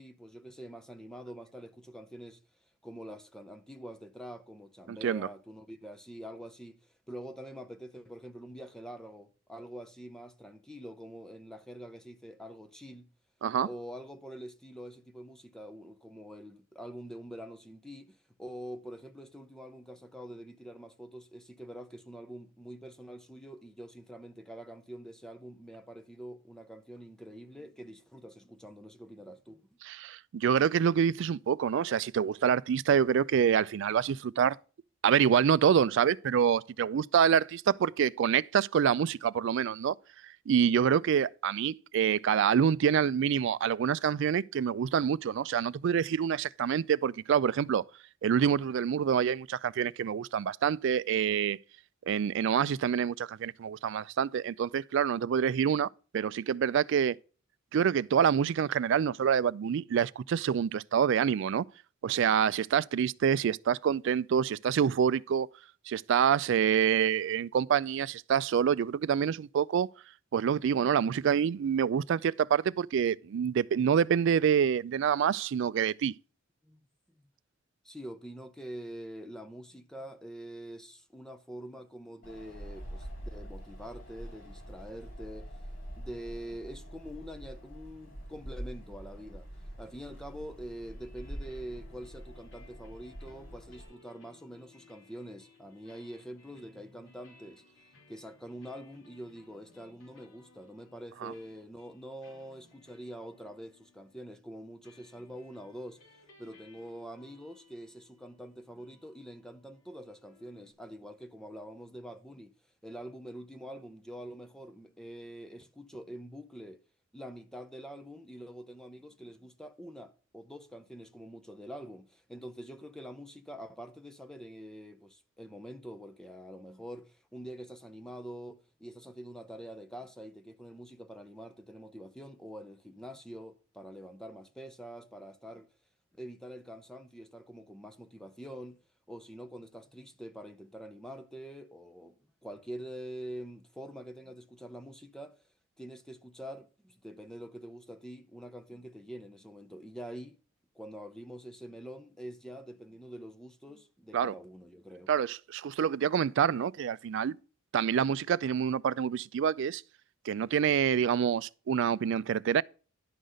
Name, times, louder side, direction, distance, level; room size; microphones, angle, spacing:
voice 1, 0.0-2.4 2.8-13.1 13.6-29.6 76.6-76.8 77.8-85.6 86.0-89.5 89.8-97.6 98.1-112.5 112.8-116.8 117.1-135.7 136.1-138.8 139.1-142.2 142.4-145.4 145.8-150.4 150.7-155.1, equal, 5° left, 0.6 m, -45 dB
voice 2, 4.9-5.3 13.4-13.7 29.8-34.6 35.0-39.9 40.5-47.8 48.2-51.6 52.1-55.9 56.1-57.2 57.7-61.6 62.0-65.5 65.9-69.9 70.3-76.1 101.2-101.3 154.1-154.3 155.1-157.4 157.7-159.8 160.3-162.6, right 8 dB, 65° right, 0.3 m, -26 dB
Wind, 82.2-93.9, equal, 50° left, 5.8 m, -45 dB
sound 1, 90.8-110.7, left 3 dB, 75° left, 3.6 m, -62 dB
11.0 x 4.0 x 6.3 m
head